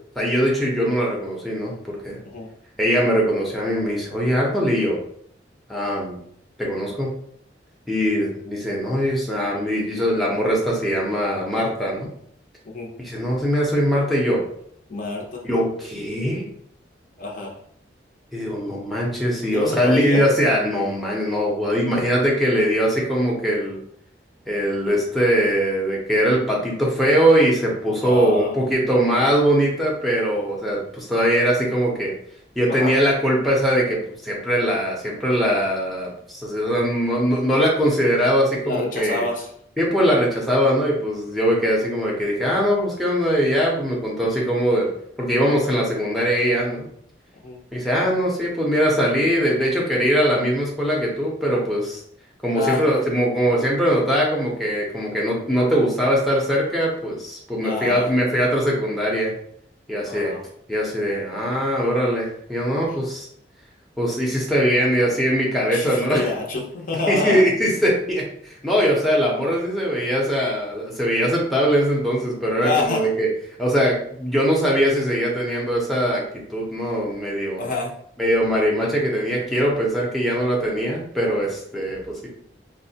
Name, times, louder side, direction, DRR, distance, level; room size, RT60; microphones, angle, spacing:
voice 1, 0.2-1.7 2.0-2.2 2.8-5.0 5.7-6.2 6.6-7.1 7.9-12.1 13.0-14.4 15.4-16.4 18.3-23.8 24.5-32.1 32.6-39.2 39.8-44.9 45.2-46.8 47.7-52.0 52.4-59.3 59.9-60.3 60.7-63.3 64.0-66.3 67.1-73.3 73.6-76.2 76.5-77.7 78.2-82.3, equal, ahead, -4 dB, 0.6 m, -21 dB
voice 2, 14.9-15.4 17.2-17.6 19.5-20.2 28.0-28.6 32.7-32.9 38.6-39.5 47.4-47.6 52.5-53.1 57.6-58.1 60.0-60.5 65.7-67.5 72.6-73.1 77.6-77.9, left 3 dB, 45° left, -1 dB, 0.6 m, -27 dB
4.0 x 2.1 x 2.7 m, 0.67 s
head